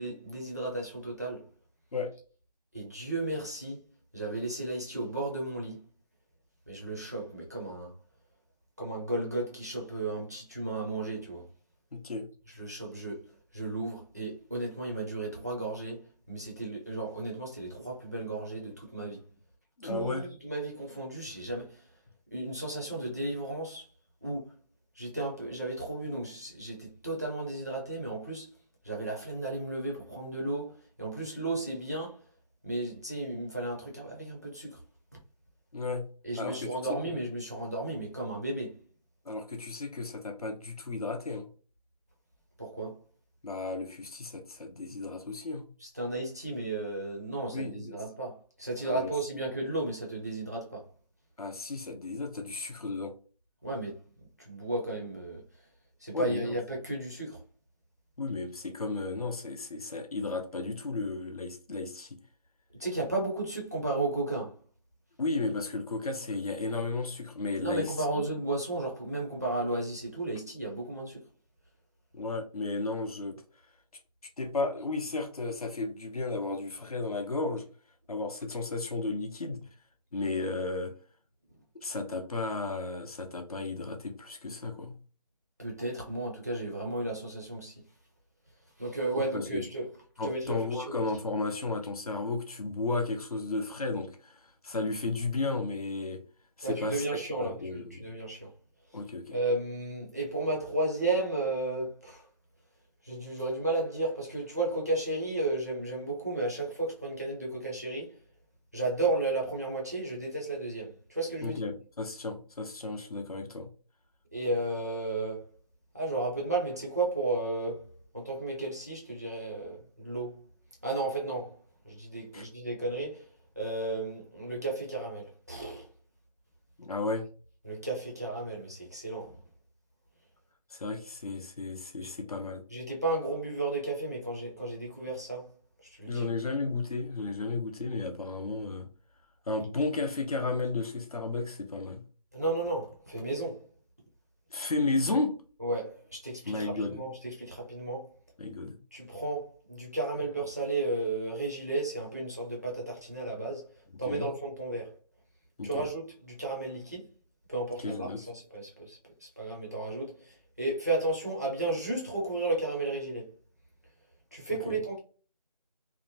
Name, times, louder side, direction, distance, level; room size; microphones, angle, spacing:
voice 1, 0.0-1.5 2.7-3.8 4.1-5.8 6.7-7.9 8.8-11.4 12.5-13.3 13.5-19.2 19.8-21.8 22.3-23.9 24.2-24.5 25.0-28.5 28.8-32.2 32.6-34.8 36.2-38.8 42.6-43.0 45.8-50.8 53.6-54.0 54.4-55.4 56.0-57.4 62.8-64.6 67.6-71.2 85.6-87.8 88.8-89.9 90.2-91.0 96.6-98.5 99.3-102.3 103.0-108.2 108.7-111.6 114.3-115.5 115.9-117.9 118.1-120.4 120.8-121.6 121.8-123.2 123.6-125.9 127.6-129.4 132.0-132.1 132.7-135.5 135.8-136.3 142.3-143.7 145.6-148.1 148.9-153.7 154.0-154.9 155.6-157.1 157.5-163.3 164.3-165.0, right 2 dB, 25° right, 0.5 m, -33 dB
voice 2, 11.9-12.3 19.8-20.3 35.7-36.1 36.4-36.7 37.1-37.2 39.3-41.5 43.4-45.7 47.5-48.0 48.8-49.1 51.4-53.1 56.1-56.6 58.2-62.1 65.2-68.0 72.1-73.4 74.4-77.6 78.1-79.6 80.1-80.9 81.8-85.0 89.3-89.6 90.2-96.2 96.6-97.1 97.4-98.1 98.9-99.4 111.4-113.7 122.3-122.5 126.8-127.2 130.7-132.6 136.1-138.9 139.5-142.0 144.5-145.3 146.5-147.0 148.4-148.8 154.0-154.3 155.6-155.8 157.8-158.2 164.6-164.8, left 3 dB, 60° left, 0.7 m, -33 dB
2.8 x 2.1 x 2.6 m
figure-of-eight pair, 170°, 21 cm